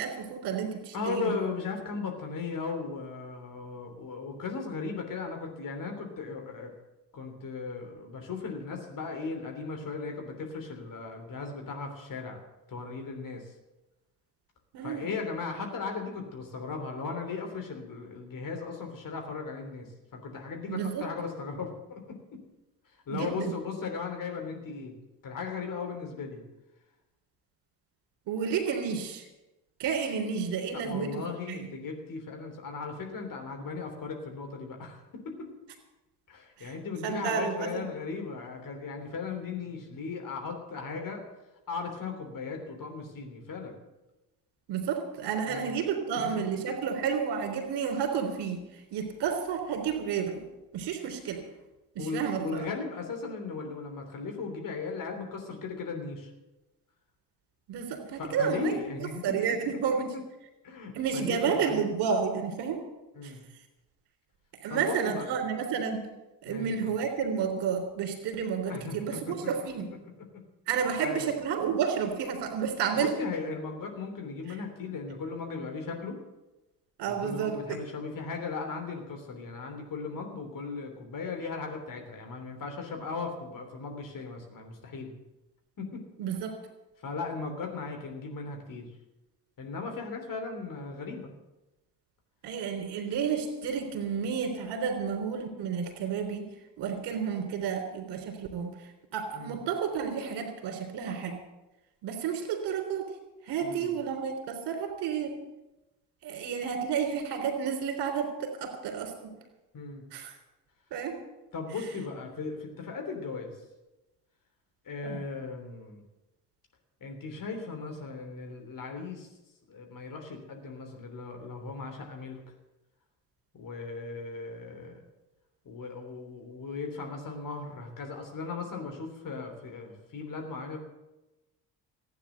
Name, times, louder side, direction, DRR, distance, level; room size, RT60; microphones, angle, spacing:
voice 1, 0.0-1.4 14.7-15.1 20.7-21.1 23.1-23.5 28.3-29.2 29.8-31.2 31.5-31.7 36.6-36.7 37.0-37.9 44.7-50.5 50.7-51.4 51.9-52.7 57.7-60.1 60.9-62.8 63.2-63.3 64.6-66.0 66.4-69.9 70.7-73.1 77.0-77.8 86.2-86.5 92.4-96.4 96.8-101.4 102.0-103.1 103.4-105.4 106.2-109.3 110.1-110.4 110.9-111.2 115.0-115.2, right 7 dB, 55° right, 4 dB, 3.4 m, -31 dB
voice 2, 0.9-6.7 7.1-12.4 12.7-13.4 14.8-22.4 23.1-26.4 30.7-35.5 36.3-41.2 41.7-43.8 45.5-45.7 46.1-46.3 46.7-46.8 52.0-56.3 58.2-59.4 60.6-61.8 63.1-63.4 64.7-65.2 66.5-67.0 68.7-69.7 70.3-70.4 71.0-71.3 72.9-76.2 77.1-85.2 85.8-86.1 87.0-88.9 89.6-91.3 99.3-99.6 103.6-104.0 109.7-110.1 111.5-113.5 114.8-116.0 117.0-119.3 119.7-122.4 123.5-125.0 125.6-130.8, left 4 dB, 40° left, 3 dB, 3.3 m, -37 dB
16.0 x 9.3 x 8.0 m, 1.0 s
figure-of-eight pair, 50°, 50 cm